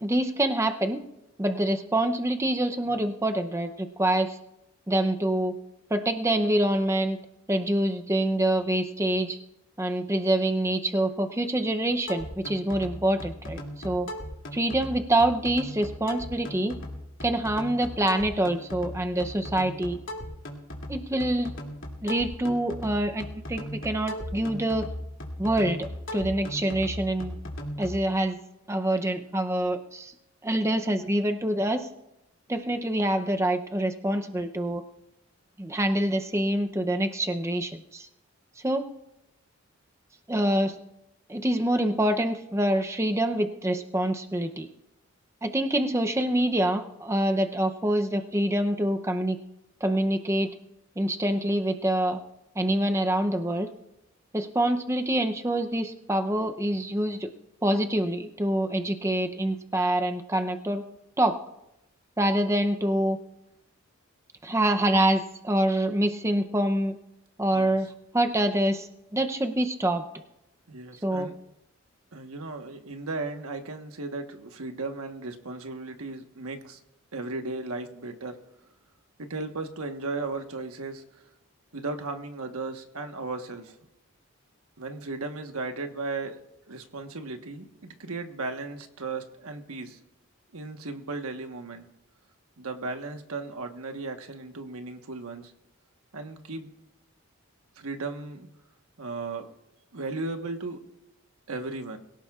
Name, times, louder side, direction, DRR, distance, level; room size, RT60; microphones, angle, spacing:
voice 1, 0.0-1.0 1.4-4.4 4.9-5.6 5.9-7.2 7.5-9.4 9.8-14.1 14.5-16.7 17.2-20.0 20.9-21.5 22.0-24.9 25.4-27.3 27.8-28.4 28.7-30.1 30.4-31.9 32.5-34.8 35.6-38.1 38.6-38.9 40.3-40.8 41.3-44.7 45.4-49.4 49.8-50.5 51.0-52.2 52.6-53.7 54.3-57.3 57.6-60.8 61.2-61.4 62.2-63.2 64.4-67.0 67.4-70.0 71.0-71.3, right 1 dB, 15° right, 6 dB, 0.6 m, -26 dB
sound 1, 12.1-28.0, equal, 60° left, 2.6 m, -38 dB
voice 2, 70.7-71.3 72.1-76.8 77.1-78.3 79.2-81.3 81.7-83.8 84.8-86.4 86.7-90.0 90.5-91.8 92.6-95.5 96.1-96.7 97.8-98.5 99.0-99.5 99.9-100.8 101.5-102.0, right 3 dB, 85° right, 5 dB, 1.3 m, -36 dB
22.5 x 17.0 x 2.4 m, 0.89 s
head